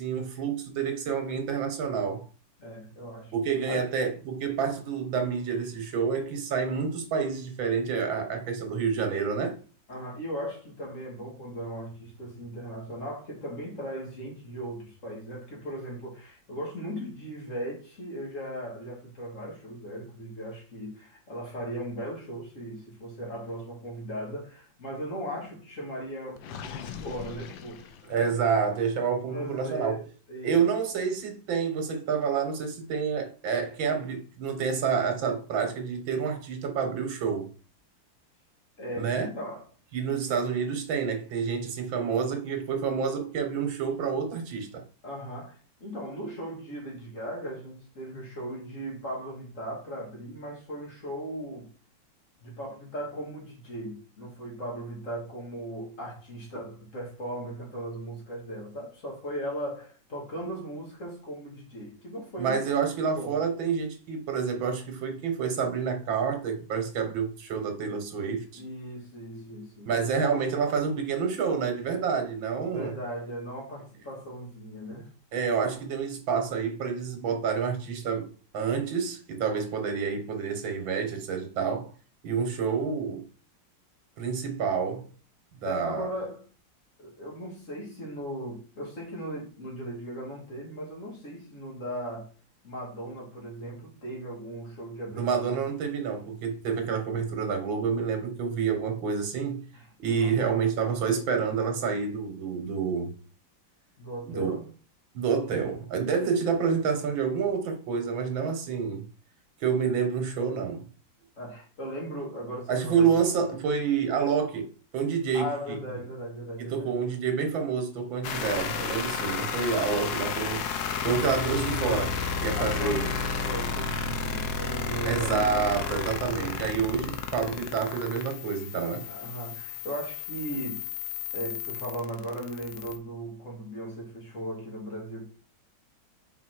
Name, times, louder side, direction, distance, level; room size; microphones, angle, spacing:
voice 1, 0.0-2.2 3.3-9.6 28.0-29.9 30.4-37.5 39.0-39.3 39.9-44.8 62.4-68.6 69.9-72.9 75.3-81.9 82.2-83.3 84.2-85.1 85.6-86.1 95.1-99.7 100.0-103.2 104.3-104.6 105.1-109.1 109.6-110.9 112.7-114.7 114.9-115.8 116.6-120.7 121.0-123.1 125.1-129.1, right 6 dB, 80° right, 2.1 m, -28 dB
voice 2, 2.6-3.3 3.7-3.9 9.9-28.3 29.3-30.6 38.8-39.7 45.0-51.7 52.4-63.4 68.5-69.9 72.6-75.1 85.6-86.4 87.0-92.3 92.6-95.7 99.7-100.5 104.0-104.7 111.4-113.2 115.3-117.0 121.3-121.6 122.5-125.4 129.0-130.9 131.3-135.2, right 1 dB, 40° left, 2.4 m, -37 dB
Gurgling, 26.4-28.5, left 7 dB, 80° left, 1.5 m, -41 dB
sound 1, 118.2-133.0, left 6 dB, 65° left, 1.1 m, -32 dB
5.6 x 4.5 x 4.5 m
omnidirectional pair, 2.1 m